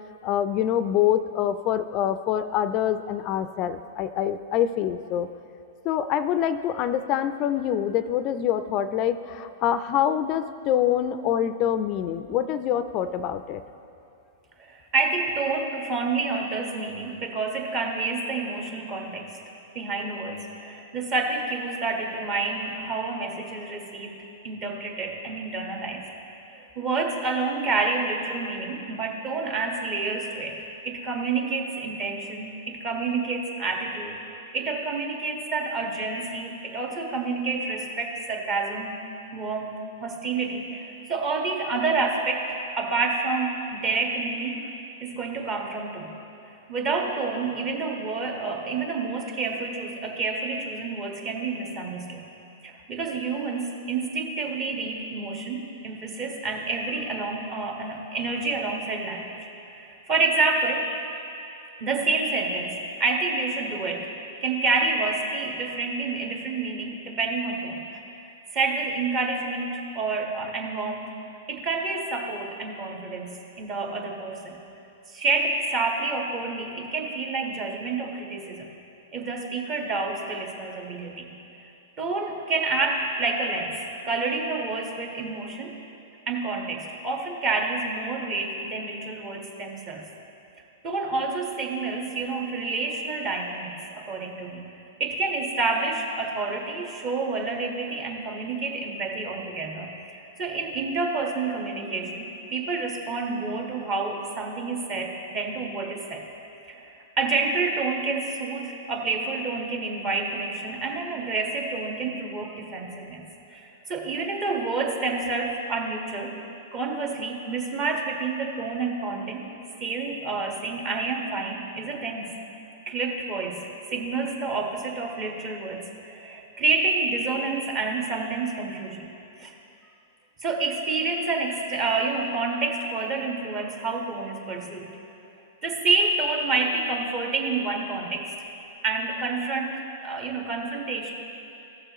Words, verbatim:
uh, you know both uh, for uh, for others and ourselves. I, I i feel so. So I would like to understand from you that what is your thought, like uh, how does tone alter meaning? What is your thought about it? I think tone profoundly alters meaning because it conveys the emotional context behind words, the subtle cues that determine how a message is received, interpreted, and internalized. Words alone carry a literal meaning, but tone adds layers to it. It communicates intention, it communicates attitude, it uh, communicates that urgency, it also communicates respect, sarcasm, warmth, hostility. So, all these other aspects, apart from direct meaning, is going to come from tone. Without tone, even the word, uh, even the most careful choose, uh, carefully chosen words can be misunderstood. Because humans instinctively read emotion, emphasis, and every along uh, uh, energy alongside language. For example, the same sentence, "I think you should do it," can carry vastly differently a different meaning depending on tone. Said with encouragement or uh, and warmth, it conveys support and confidence in the other person. Said sharply or coldly, it can feel like judgment or criticism if the speaker doubts the listener's ability. Tone can act like a lens, coloring the words with emotion and context, often carries more weight than literal words themselves. Tone also signals, you know, relational dynamics, according to me. It can establish authority, show vulnerability, and communicate empathy altogether. So, in interpersonal communication, people respond more to how something is said than to what is said. A gentle tone can soothe, a playful tone can invite connection, and an aggressive tone can provoke defensiveness. So, even if the words themselves are neutral, conversely, mismatch between the tone and content, saying, uh, saying "I am fine" is a tense, clipped voice, signals the opposite of literal words, creating dissonance and sometimes confusion. So, experience and ext- uh, you know, context further influence how tone is perceived. The same tone might be comforting in one context and confront, uh, you know, confrontation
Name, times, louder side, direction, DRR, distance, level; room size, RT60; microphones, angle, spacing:
voice 1, 0.2-5.3 5.8-13.6, left 10 dB, 40° left, 12 dB, 0.4 m, -25 dB
voice 2, 14.7-19.3 19.7-24.2 24.4-26.0 26.5-30.6 30.8-34.2 34.5-38.9 39.3-42.5 42.8-44.6 45.0-46.1 46.5-52.2 52.6-59.3 59.7-60.9 61.8-64.1 64.4-68.0 68.5-71.1 71.5-74.6 75.1-78.7 79.1-81.4 82.0-83.8 84.0-85.7 86.3-90.0 90.8-94.7 95.0-99.9 100.4-106.2 106.7-113.2 113.5-116.3 116.7-119.4 119.8-122.3 122.9-129.1 129.4-129.5 130.4-134.9 135.6-138.3 138.8-141.1, right 3 dB, 35° right, 1 dB, 1.4 m, -28 dB
15.5 x 6.7 x 3.0 m, 2.7 s
hypercardioid pair, 110°, 0 cm